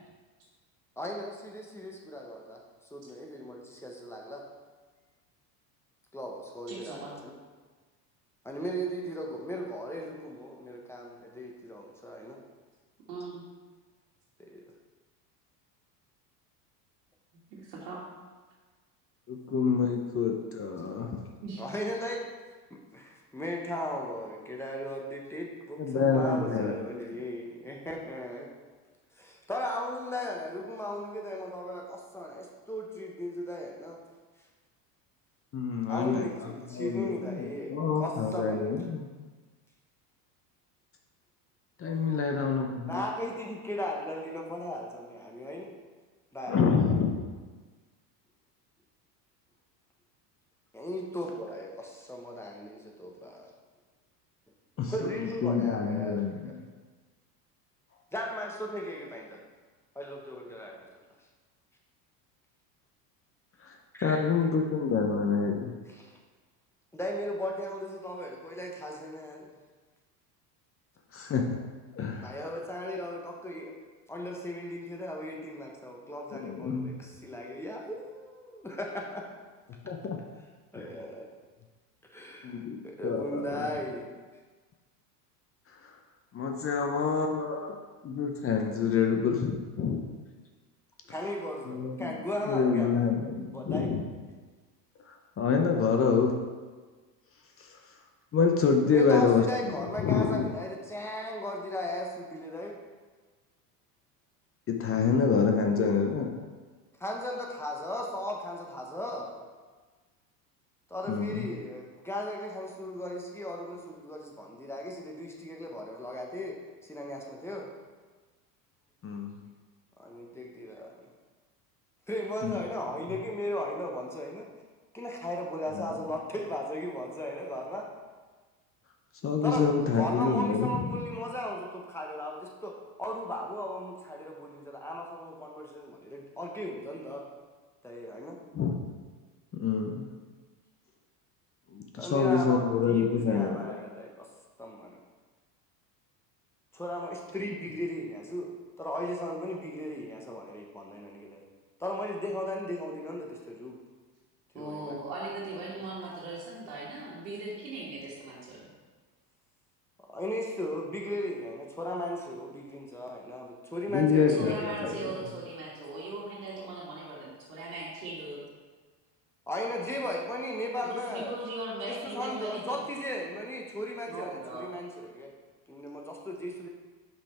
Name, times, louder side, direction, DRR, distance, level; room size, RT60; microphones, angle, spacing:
voice 1, 1.0-2.6 2.9-4.4 6.1-7.4 8.4-12.4 14.4-14.7 21.6-22.3 22.7-28.5 29.1-34.0 35.9-38.7 42.9-45.7 46.3-46.7 50.7-53.5 54.9-56.3 58.1-59.4 59.9-60.9 63.9-64.2 65.9-66.2 66.9-69.5 72.2-73.8 74.1-79.2 80.7-81.3 82.1-84.1 91.0-93.1 93.5-93.9 98.9-102.8 107.0-109.4 110.9-117.7 120.0-121.0 122.1-124.5 124.9-127.9 129.4-137.2 137.8-138.4 142.0-144.3 144.6-145.0 146.7-148.5 148.8-151.4 151.8-153.8 154.5-155.0 160.0-165.1 166.6-166.7 169.5-171.3 171.8-175.3 175.7-176.7, left 1 dB, 5° left, 0 dB, 1.1 m, -37 dB
voice 2, 6.7-7.2 13.1-13.4 17.5-18.1 21.4-21.6 154.5-158.7 164.1-168.4 170.8-172.8 174.1-174.7, right 2 dB, 80° right, -5 dB, 1.7 m, -39 dB
voice 3, 19.3-21.2 25.8-26.7 35.5-39.1 41.8-43.0 46.5-47.1 54.8-56.4 63.6-63.8 64.0-65.7 71.1-71.6 71.9-72.3 76.3-76.9 79.8-80.2 80.8-80.9 82.4-83.6 85.8-85.9 86.3-87.8 88.0-90.0 91.7-92.1 92.4-94.0 95.1-96.3 98.3-100.5 104.7-106.4 111.1-111.5 119.0-119.4 122.4-122.6 129.2-130.9 138.5-138.7 139.5-140.1 141.7-143.8 163.9-165.1, left 5 dB, 25° left, 3 dB, 0.7 m, -27 dB
5.5 x 5.4 x 4.3 m, 1.4 s
supercardioid pair, 95°, 49 cm